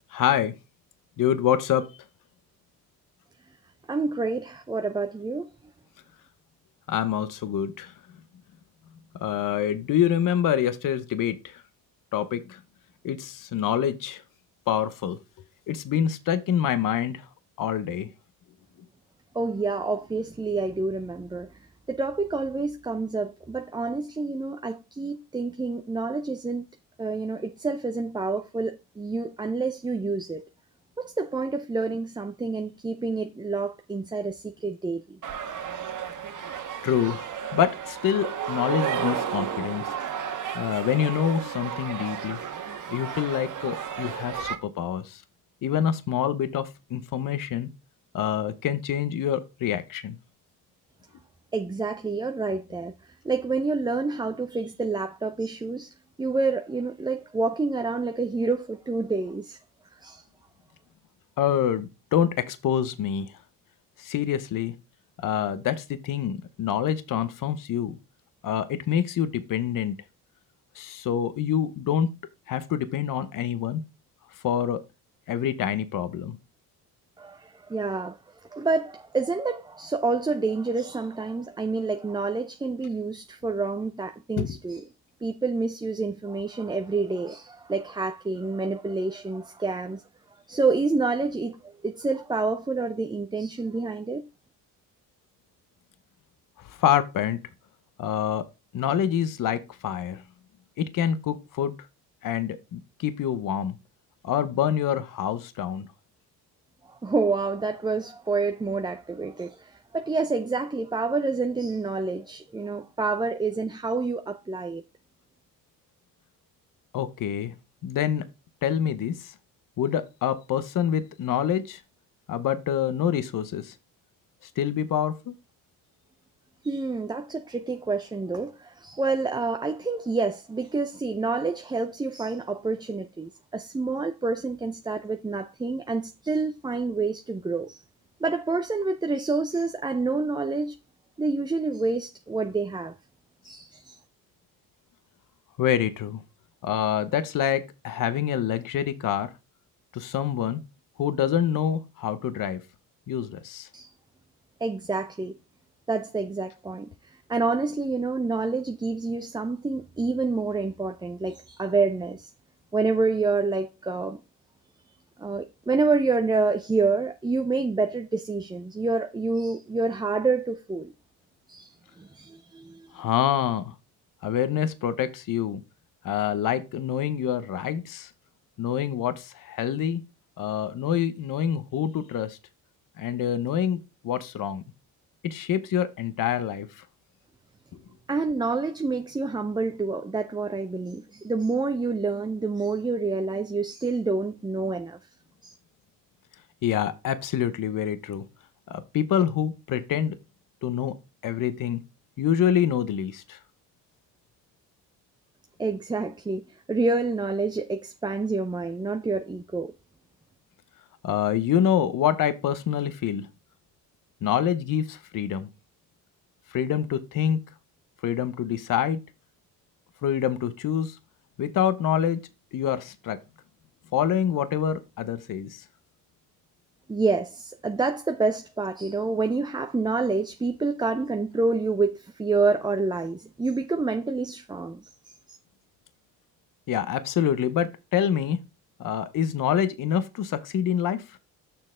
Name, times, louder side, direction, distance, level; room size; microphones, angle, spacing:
voice 1, 0.1-0.5 1.2-1.9 6.9-7.9 9.2-11.6 12.1-12.6 13.0-14.2 14.7-15.2 15.7-17.2 17.6-18.1 36.8-39.9 40.5-42.4 42.9-45.2 45.6-47.7 48.1-50.2 61.4-63.3 64.0-64.7 65.2-68.0 68.4-70.0 70.8-72.1 72.5-73.8 74.4-74.8 75.3-76.4 84.4-84.6 96.7-97.4 98.0-98.4 98.7-100.2 100.8-101.7 102.2-103.8 104.2-105.9 116.9-117.5 117.8-118.2 118.6-119.3 119.8-121.8 122.3-123.7 124.6-125.3 145.6-146.2 146.6-149.3 149.9-150.6 151.0-152.6 153.1-153.7 172.9-173.7 174.2-175.6 176.0-178.1 178.6-180.1 180.4-182.4 183.0-184.6 185.2-186.8 196.6-198.2 198.7-200.2 200.6-200.9 201.2-201.8 202.2-203.4 211.0-213.3 214.2-215.5 216.5-217.4 218.0-219.0 220.0-221.0 221.4-222.3 222.5-223.2 223.9-225.6 236.7-238.4 238.8-241.0, left 9 dB, 55° left, 0.9 m, -26 dB
voice 2, 3.9-5.5 19.3-21.5 21.9-26.6 27.0-30.5 31.0-35.2 51.5-52.9 53.2-55.9 56.2-59.6 60.0-60.2 77.2-78.2 78.5-84.8 85.2-90.0 90.5-94.2 106.9-114.8 126.6-137.8 138.2-140.7 141.2-142.9 143.4-144.0 153.7-153.9 154.6-155.3 155.9-156.9 157.3-162.3 162.7-164.2 165.2-170.9 171.5-171.7 172.0-172.9 188.1-195.0 195.4-195.6 205.6-206.4 206.7-209.7 226.9-234.9, right 3 dB, 10° right, 0.5 m, -28 dB
sound 1, 35.2-44.5, right 8 dB, 55° right, 1.2 m, -32 dB
6.9 x 5.9 x 3.7 m
cardioid pair, 85°, 38 cm